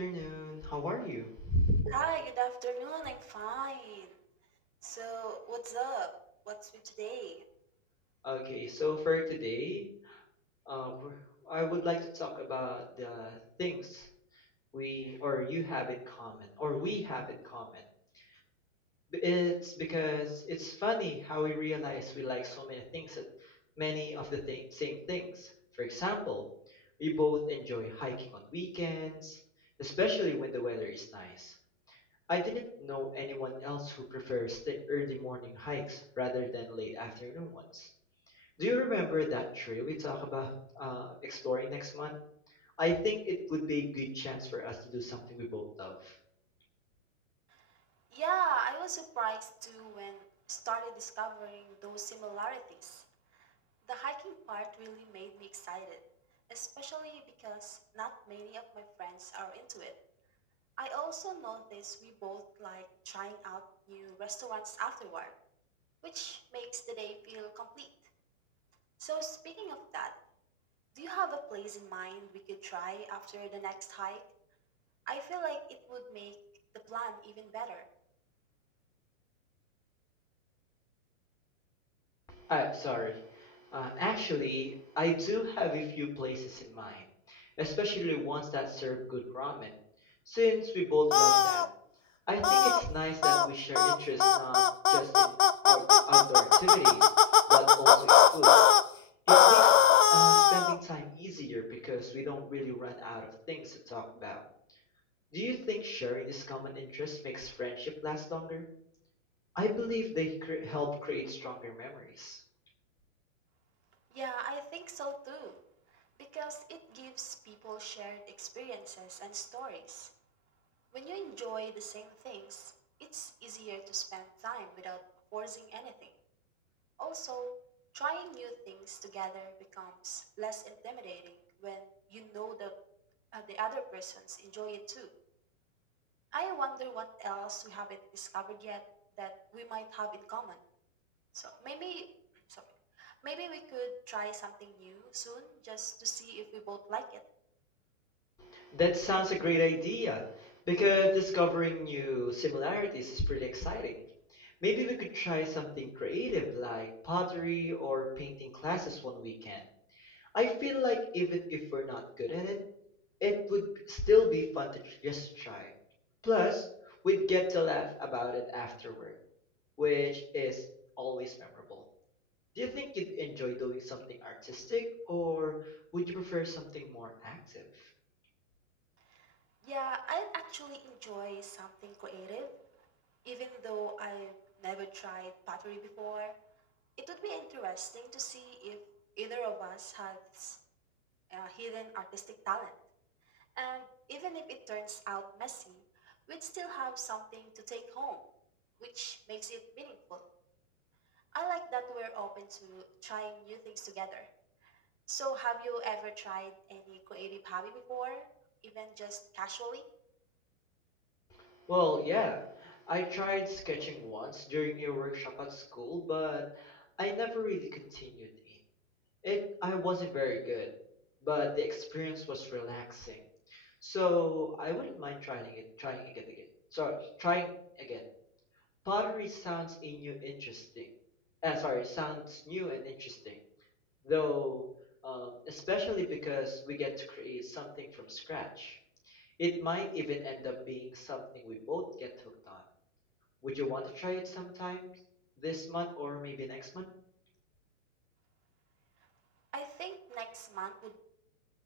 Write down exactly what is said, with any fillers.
Afternoon. How are you? Hi, good afternoon. I'm fine. So, what's up? What's with today? Okay, so for today, um, we're- I would like to talk about the things we or you have in common, or we have in common. B- It's because it's funny how we realize we like so many things, at many of the th- same things. For example, we both enjoy hiking on weekends, especially when the weather is nice. I didn't know anyone else who prefers the early morning hikes rather than late afternoon ones. Do you remember that trail we talked about uh, exploring next month? I think it would be a good chance for us to do something we both love. Yeah, I was surprised too when started discovering those similarities. The hiking part really made me excited, especially because not many of my friends are into it. I also noticed we both like trying out new restaurants afterward, which makes the day feel complete. So, speaking of that, do you have a place in mind we could try after the next hike? I feel like it would make the plan even better. Uh, sorry. Uh, actually, I do have a few places in mind, especially ones that serve good ramen. Since we both love that, I think it's nice that we share interests not just in out- outdoor activities, but also in food. It makes uh, spending time easier because we don't really run out of things to talk about. Do you think sharing this common interest makes friendship last longer? I believe they cre- help create stronger memories. Yeah, I think so too. Because it gives people shared experiences and stories. When you enjoy the same things, it's easier to spend time without forcing anything. Also, trying new things together becomes less intimidating when you know that uh, the other persons enjoy it too. I wonder what else we haven't discovered yet that we might have in common. So maybe, sorry, maybe we could try something new soon just to see if we both like it. That sounds a great idea because discovering new similarities is pretty exciting. Maybe we could try something creative like pottery or painting classes one weekend. I feel like even if we're not good at it, it would b- still be fun to tr- just to try. Plus, we'd get to laugh about it afterward, which is always memorable. Do you think you'd enjoy doing something artistic, or would you prefer something more active? Yeah, I'd actually enjoy something creative, even though I've never tried pottery before. It would be interesting to see if either of us has a hidden artistic talent. And even if it turns out messy, we'd still have something to take home, which makes it meaningful. I like that we're open to trying new things together. So, have you ever tried any creative hobby before, even just casually? Well, yeah. I tried sketching once during a workshop at school, but I never really continued it. It I wasn't very good, but the experience was relaxing. So I wouldn't mind trying it trying it again. Sorry, trying again. Pottery sounds a new interesting. Uh, sorry, sounds new and interesting. Though um, especially because we get to create something from scratch. It might even end up being something we both get hooked on. Would you want to try it sometime this month or maybe next month? I think next month would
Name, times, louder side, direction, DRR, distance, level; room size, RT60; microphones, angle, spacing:
voice 1, 0.0-1.8 8.2-10.2 10.7-14.1 14.3-14.4 14.7-17.8 18.1-18.4 19.1-25.5 25.8-29.4 29.8-31.5 31.9-32.0 32.3-37.9 38.3-42.2 42.8-46.2 82.3-89.8 90.0-91.6 92.3-97.1 97.5-98.5 98.9-104.4 104.7-104.8 105.3-108.6 109.5-112.4 148.4-154.0 154.3-159.6 159.9-162.6 163.2-165.7 166.2-169.1 169.8-170.6 171.0-171.8 172.6-177.9 211.3-218.6 219.2-220.7 221.2-223.2 223.5-226.4 226.7-227.5 227.8-228.0 228.8-230.9 231.4-233.3 234.0-234.7 235.0-238.8 239.1-242.1 242.5-242.6 243.4-244.9 245.4-246.9, left 2 dB, 10° left, 0 dB, 2.0 m, -35 dB
voice 2, 1.9-4.2 4.8-6.1 6.5-6.7 7.0-7.4 47.5-47.7 48.1-53.0 53.3-53.5 53.9-56.0 56.5-59.9 60.8-63.6 63.9-65.3 66.0-67.9 69.0-70.1 71.0-74.2 75.1-75.6 75.9-76.4 76.9-77.8 114.1-115.6 115.9-116.0 116.3-120.1 120.9-122.7 123.0-125.0 125.3-126.1 127.0-127.5 127.9-132.7 133.3-135.1 136.3-138.8 139.2-140.6 141.3-142.1 142.5-142.6 143.0-147.2 179.1-179.3 179.6-182.5 183.2-186.3 187.1-188.8 189.2-190.6 191.3-192.7 193.3-198.2 198.8-200.2 201.3-204.3 204.6-204.7 205.1-208.3 208.7-209.8 249.5-251.0, right 7 dB, 50° right, 2 dB, 1.9 m, -41 dB
sound 1, 91.1-91.7 92.4-92.8 93.2-93.5 93.8-94.0 94.2-98.8 99.3-100.8, left 11 dB, 65° left, 0.8 m, -20 dB
21.0 x 7.9 x 2.4 m, 0.71 s
hypercardioid pair, 155°, 41 cm